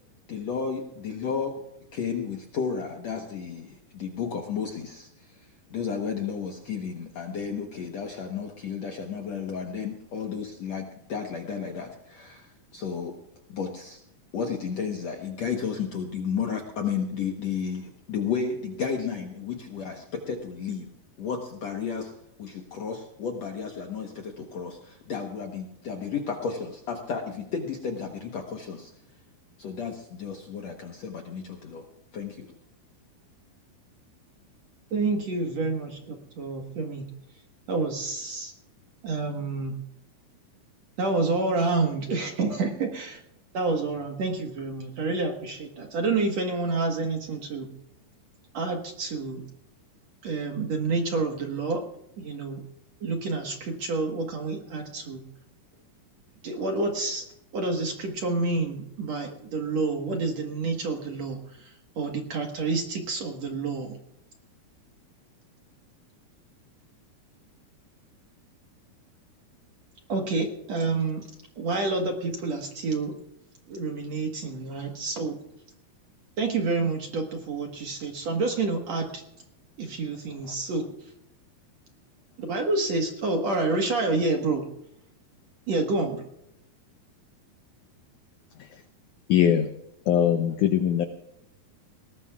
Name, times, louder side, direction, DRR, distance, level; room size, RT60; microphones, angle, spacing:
voice 1, 0.3-1.5 1.9-13.1 13.5-14.0 14.3-20.9 21.2-22.1 22.4-28.9 29.6-31.8 32.1-32.5, left 6 dB, 65° left, 2 dB, 1.7 m, -33 dB
voice 2, 34.9-37.0 37.7-38.5 39.0-39.7 41.0-43.2 43.5-47.7 48.5-49.4 50.2-51.8 52.2-52.6 53.0-55.2 56.4-57.3 57.5-61.4 62.0-64.0 70.1-71.3 71.6-73.2 73.7-75.4 76.4-79.2 79.8-80.8 82.4-84.6 85.7-86.2, right 3 dB, 55° right, 2 dB, 2.1 m, -28 dB
voice 3, 89.3-89.7 90.1-91.0, left 9 dB, 85° left, 7 dB, 1.7 m, -22 dB
21.0 x 19.0 x 2.4 m, 0.81 s
omnidirectional pair, 4.6 m